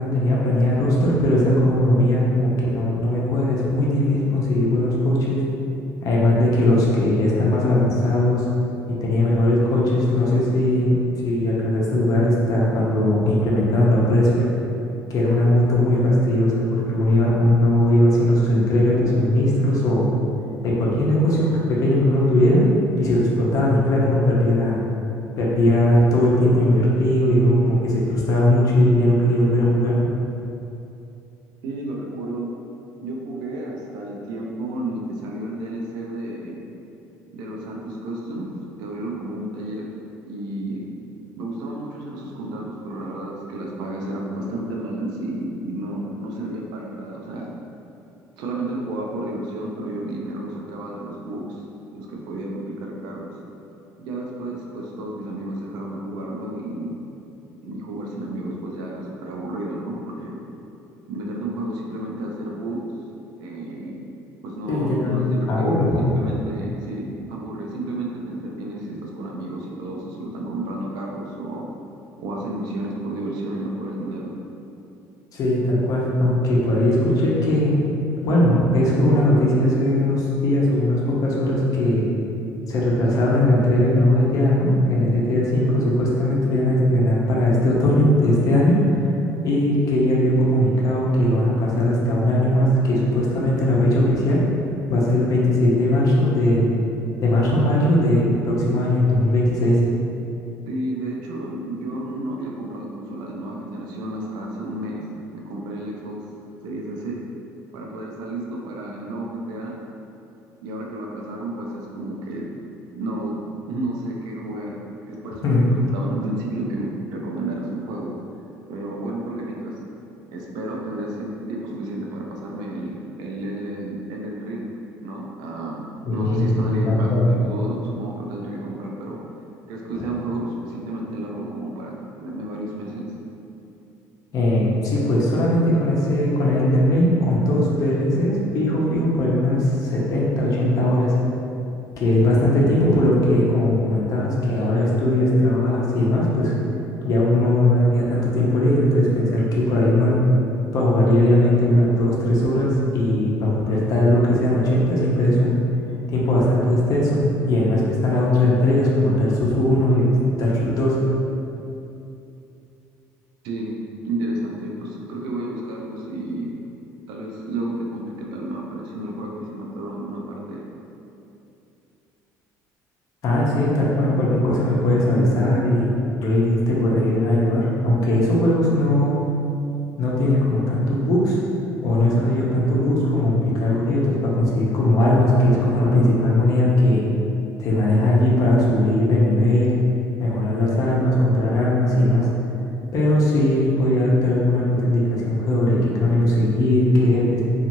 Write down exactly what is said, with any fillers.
Tenía, venía rostro, pero esa economía como que no, no me cuadra, es muy difícil conseguir buenos coches, además de que los que ya están más avanzados y tenían mejores coches, no sé si, si alcanzaste a jugar hasta cuando implementaron la Operación, que era una moto muy fastidiosa porque uno iba, uno iba haciendo sus entregas de suministros o de cualquier negocio pequeño que uno tuviera y se lo explotaban y claro, uno perdía la, perdía todo el tiempo invertido y uno como que se frustraba mucho y ya no quería volver a jugar. Sí, lo recuerdo. Yo jugué hasta el tiempo en los que salió el D L C de, de los Santos Customs, que abrieron como un taller y me gustaba mucho hacer esos contratos, pero la verdad es que las pagas eran bastante malas y, y no, no servían para nada. O sea, solamente lo jugaba por diversión, pero yo mi dinero lo sacaba de los bugs en los que podía modificar carros. Ya después, pues todos mis amigos dejaron de jugarlo y, y jugar sin amigos pues ya era súper aburrido, ¿no? Porque meterte a un juego simplemente a hacer bugs, eh, pues Sí, no, no es ya divertido. aburre, ¿no? Simplemente, sí, aburre. Simplemente te entretienes si estás con amigos y todos solo están comprando carros o, o hacen misiones por diversión y no por el dinero. Sí, tal cual, aunque por ahí escuché que, bueno, eso fue una noticia hace unos días o unas pocas horas que se retrasaron en la entrega del nuevo G T A, ¿no? En el G T A cinco supuestamente lo iban a estrenar para este otoño de este año y que ya había comunicado que lo van a pasar hasta un año más, que supuestamente la fecha oficial va a ser el veintiséis de marzo de, de marzo a mayo del próximo año, dos mil veintiséis. Y de hecho, yo no había comprado consola de nueva generación hasta hace un mes. Me compré el Xbox Series S para poder estar listo para el nuevo G T A. Y ahora que lo aplazaron, pues es como que no, no sé qué jugar. Es por eso que te preguntaba en un principio que me recomendaras un juego. Pero bueno, creo que mientras espero tener ese tiempo suficiente para pasarme el, el Elden Elden Ring, ¿no? Ah, no sé si está en el Game Pass, pero supongo que lo tendré que comprar. Pero ¿crees que sea un juego lo suficientemente largo como para tenerme varios meses? Eh, sí, pues solamente con ese, con el Elden Ring, con todos sus D L Cs, fijo, fijo, por unas setenta ochenta horas, que es bastante tiempo, por lo que, como comentabas, que ahora estudias, trabajas y demás, pues ya uno no tendría tanto tiempo libre, entonces pensar que por ahí uno para jugar diariamente unas dos tres horas y para completar lo que sean ochenta siempre es un tiempo bastante extenso, y además que están las otras entregas como el Versus uno y el Versus dos. Sí, interesante. Pues creo que voy a buscarlos y tal vez luego te cuento qué tal me va pareciendo el juego y si me atoro en alguna parte. Ah, sí, tal cual, cualquier cosa me puedes avisar y yo ahí te podré ayudar. Aunque esos juegos no, no tienen como tantos bugs o no he sabido tantos bugs como picar objetos para conseguir como armas, que es como la principal moneda que se maneja allí para subir de nivel, mejorar las armas, comprar armas y demás. Pero sí podría darte alguna que otra indicación sobre qué camino seguir, qué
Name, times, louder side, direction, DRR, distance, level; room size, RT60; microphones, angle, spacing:
voice 1, 0.0-5.4 6.0-8.5 8.9-10.9 11.2-14.4 15.1-20.1 20.6-22.7 23.0-24.8 25.4-30.0 64.7-65.2 65.5-66.1 75.3-77.7 78.2-82.1 82.7-89.0 89.4-94.4 94.9-96.7 97.2-99.8 115.4-115.6 126.0-127.4 129.9-130.1 134.3-141.2 142.0-146.6 147.0-150.2 150.7-155.6 156.1-161.0 173.2-175.9 176.2-179.2 180.0-181.4 181.8-187.1 187.6-189.8 190.2-192.3 192.9-197.4, left 1 dB, 55° left, -4 dB, 0.7 m, -19 dB
voice 2, 31.6-32.5 33.0-36.6 37.3-38.5 38.8-39.8 40.3-40.8 41.3-47.5 48.4-51.6 51.9-53.3 54.0-56.9 57.6-60.4 61.1-62.8 63.4-64.0 64.4-71.6 72.2-74.3 100.7-105.0 105.3-106.2 106.6-107.2 107.7-109.8 110.6-112.5 112.9-114.8 115.1-118.1 118.7-119.7 120.3-124.7 125.0-129.2 129.7-133.1 163.4-163.7 164.0-166.5 167.1-170.6, right 1 dB, 80° right, -2 dB, 0.5 m, -31 dB
2.9 x 2.4 x 2.6 m, 2.7 s
cardioid pair, 110°, 7 cm